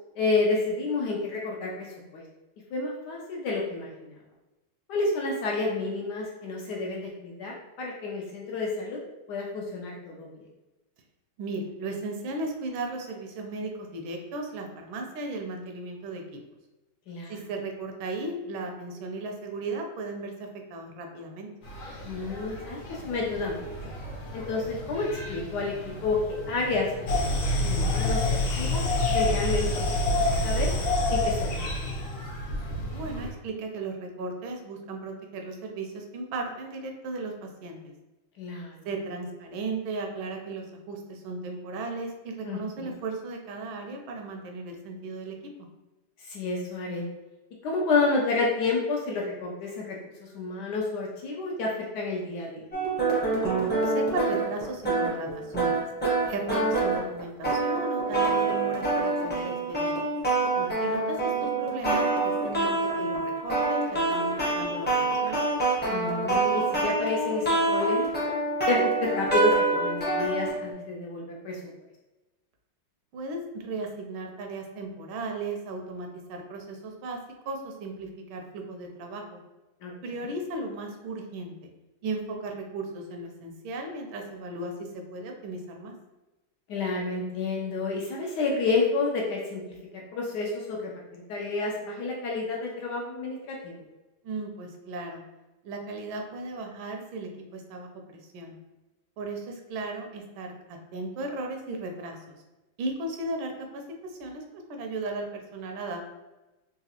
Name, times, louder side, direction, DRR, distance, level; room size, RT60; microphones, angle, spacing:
voice 1, 0.2-1.9 2.1-2.2 2.7-4.1 4.9-9.0 9.3-10.3 17.1-17.4 22.0-23.7 24.3-26.2 26.5-28.8 29.1-30.2 30.4-30.7 31.1-31.9 38.4-38.8 42.4-42.9 46.2-47.1 47.6-52.6 60.5-60.7 65.9-68.1 68.7-71.6 79.8-79.9 86.7-93.8, left 3 dB, 70° left, -2 dB, 1.0 m, -30 dB
voice 2, 11.4-16.4 17.3-21.5 32.9-37.9 38.8-45.4 53.7-55.8 56.3-60.0 60.8-65.4 73.1-79.4 80.0-81.7 82.0-85.9 94.2-95.2 95.6-98.6 99.2-102.2 102.8-106.0, right 2 dB, 85° right, 3 dB, 1.4 m, -36 dB
sound 1, 21.6-33.3, right 1 dB, 50° left, 1.2 m, -38 dB
sound 2, 27.1-32.0, left 1 dB, 85° left, 1.4 m, -26 dB
sound 3, 52.7-70.7, right 3 dB, 15° left, 0.3 m, -26 dB
3.9 x 2.4 x 2.8 m, 1.0 s
omnidirectional pair, 2.2 m